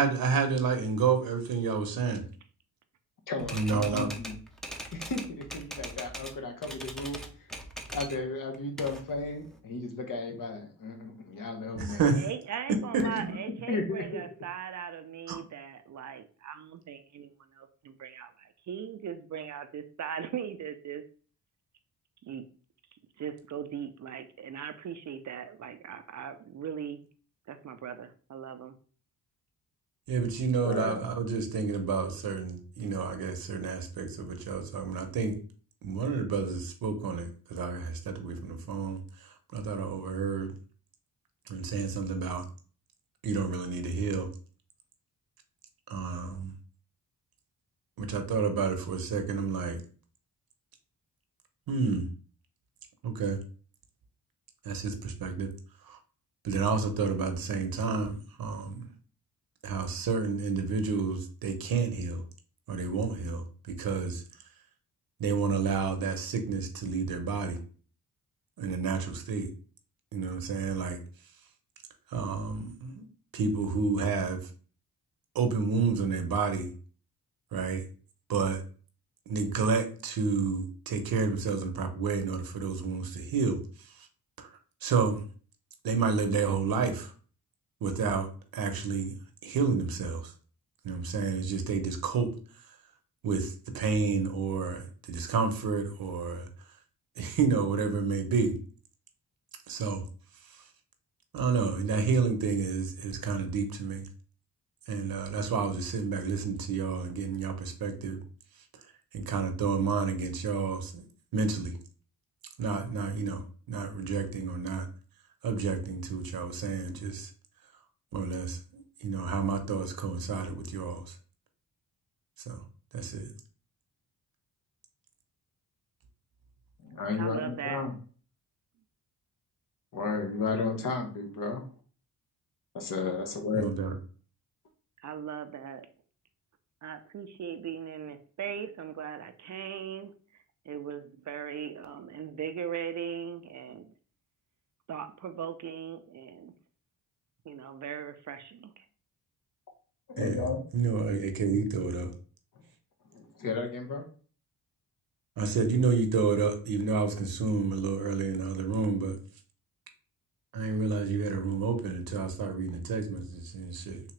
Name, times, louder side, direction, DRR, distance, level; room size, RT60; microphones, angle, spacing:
voice 1, 0.0-2.2 3.5-4.1 11.8-12.3 12.7-13.4 15.3-15.4 30.1-35.4 35.8-40.5 41.5-42.5 43.2-44.3 45.9-46.5 48.0-49.8 51.7-52.1 53.0-53.4 54.6-55.5 55.8-56.0 56.4-58.9 59.6-62.2 62.7-64.2 65.2-67.6 68.6-69.5 70.1-71.0 72.1-73.0 73.3-74.5 75.3-76.7 77.5-77.8 78.3-78.6 79.3-84.1 84.4-84.5 84.8-85.2 85.8-87.1 87.8-89.2 89.4-90.3 90.8-92.3 93.2-96.5 97.2-98.6 99.7-100.0 100.5-100.6 101.3-104.1 104.9-108.2 109.1-111.0 111.3-111.8 112.6-114.9 115.4-117.3 118.1-121.2 122.5-122.6 122.9-123.3 133.5-133.9 150.2-150.4 150.7-152.1 155.4-159.2 160.5-164.0, right 5 dB, 65° right, 7 dB, 0.8 m, -30 dB
voice 2, 3.3-4.3 4.9-7.2 7.9-12.0 13.0-13.1 13.7-14.2 30.6-31.0 126.8-127.9 129.9-131.6 132.7-133.8 150.1-150.6 153.1-154.0, left 4 dB, 60° left, 4 dB, 0.9 m, -33 dB
Typewriter, 3.4-6.4 6.6-8.2 8.5-9.6, equal, ahead, 0.6 m, -41 dB
voice 3, 12.2-21.0 22.2-22.4 23.2-27.1 27.5-28.8 127.2-127.8 135.0-135.9 136.8-140.1 140.7-143.9 144.9-146.5 147.5-148.8, right 8 dB, 50° right, 9 dB, 0.5 m, -39 dB
3.8 x 2.8 x 3.1 m, 0.40 s
cardioid pair, 75°, 38 cm